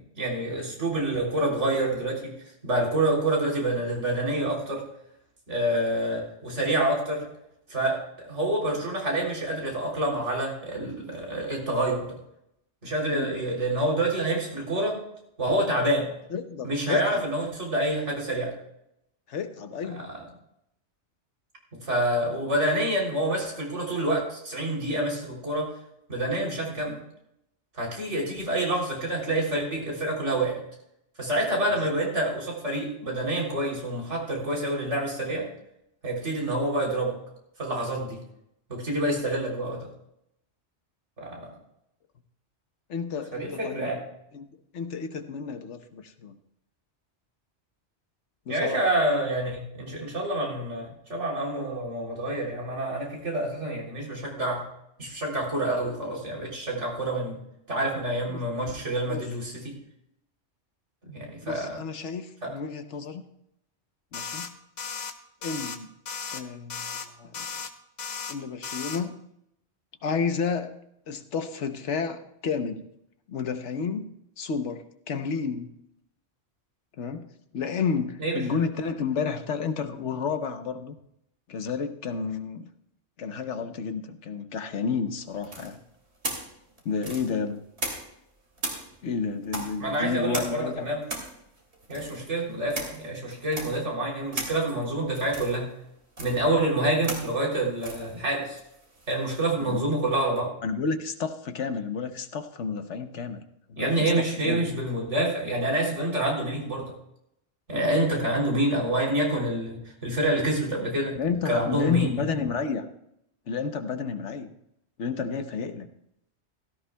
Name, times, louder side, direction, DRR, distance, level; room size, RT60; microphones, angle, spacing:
voice 1, 0.2-2.3 2.6-4.8 5.5-7.2 7.7-12.1 12.8-15.0 15.4-16.1 16.6-18.5 19.9-20.2 21.7-25.7 26.1-27.0 27.8-30.6 31.2-35.5 36.0-37.2 37.6-38.2 38.7-39.9 41.2-41.5 43.3-44.0 48.5-54.6 55.0-57.4 57.7-59.8 61.1-61.8 62.4-62.6 78.2-78.6 89.8-91.0 91.9-95.7 96.2-98.6 99.1-100.5 103.8-106.9 107.7-111.2 111.4-112.1, right 1 dB, 90° right, -2 dB, 3.8 m, -27 dB
voice 2, 16.3-17.2 19.3-20.1 31.7-31.8 42.9-43.9 44.3-44.5 44.7-46.4 48.5-48.9 58.3-58.5 59.1-59.2 61.4-63.2 64.1-64.6 65.4-65.9 66.3-67.5 68.3-69.1 70.0-70.7 71.1-72.9 73.3-74.1 74.4-75.7 77.0-77.3 77.5-80.9 81.5-82.7 83.2-85.8 86.8-87.6 89.0-90.9 99.6-99.8 100.6-103.4 103.7-104.6 111.2-112.9 113.5-114.5 115.0-115.9, left 5 dB, 80° left, 8 dB, 1.2 m, -31 dB
sound 1, 64.1-64.5 64.8-65.1 65.4-65.8 66.0-66.4 66.7-67.1 67.3-67.7 68.0-68.3 68.6-69.0, left 6 dB, 40° left, 1.0 m, -35 dB
sound 2, 85.4-88.3 88.6-99.5, right 2 dB, 65° right, 3.0 m, -38 dB
16.5 x 14.0 x 2.3 m, 0.79 s
omnidirectional pair, 1.2 m